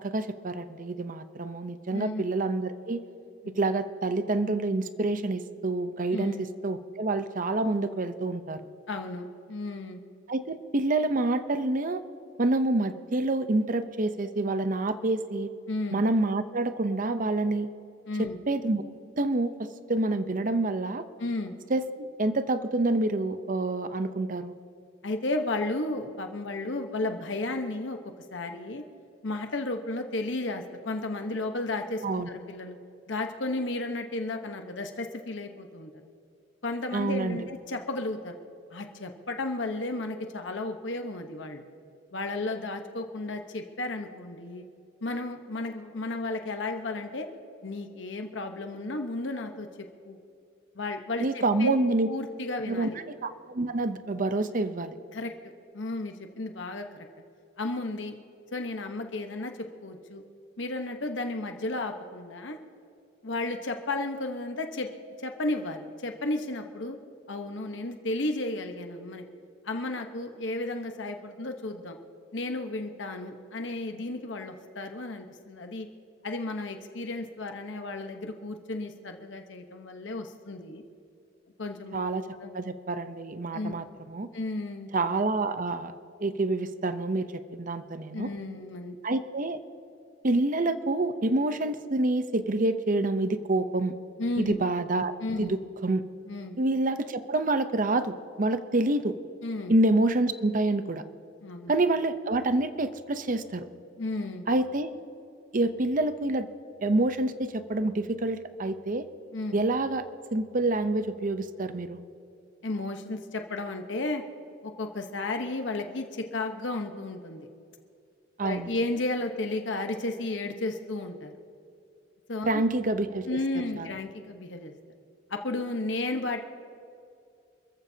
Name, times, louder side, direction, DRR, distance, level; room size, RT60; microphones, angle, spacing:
voice 1, 0.0-3.0 3.5-8.6 10.3-12.0 12.4-15.5 15.9-17.7 18.2-18.8 19.2-21.0 21.7-24.5 32.0-32.3 36.9-37.4 51.2-52.1 52.7-52.9 53.2-55.0 81.9-82.2 82.5-84.3 84.9-85.9 86.2-88.3 89.0-89.6 90.2-93.9 94.4-95.1 95.4-96.0 96.6-99.1 99.7-101.0 101.7-103.7 104.5-104.9 105.5-106.5 106.8-109.1 109.5-110.0 110.3-112.0 118.4-118.7 122.5-123.4 123.8-123.9, right 2 dB, 45° right, 11 dB, 0.7 m, -27 dB
voice 2, 1.9-2.3 3.4-3.6 6.1-6.4 8.9-10.0 15.7-16.0 18.1-18.4 21.2-21.6 25.0-28.0 28.3-28.8 29.2-32.8 33.1-35.9 36.6-38.4 38.7-41.6 42.1-44.6 45.0-47.3 47.6-49.7 50.1-50.2 50.7-51.7 52.1-53.0 55.1-55.3 55.7-57.1 57.6-58.1 58.5-59.5 59.8-60.2 60.6-62.6 63.2-64.9 65.2-67.0 67.3-69.2 69.6-72.0 72.3-75.9 76.2-80.8 81.6-82.0 82.4-82.6 83.5-83.8 84.3-84.9 88.1-89.0 94.2-94.6 95.2-95.5 96.3-96.6 99.4-99.8 101.4-101.7 104.0-104.5 109.3-109.6 112.6-114.2 114.6-117.5 118.4-121.3 122.3-122.6 123.3-124.7 125.3-126.4, left 2 dB, 70° left, 5 dB, 1.1 m, -33 dB
28.0 x 14.5 x 2.8 m, 2.5 s
head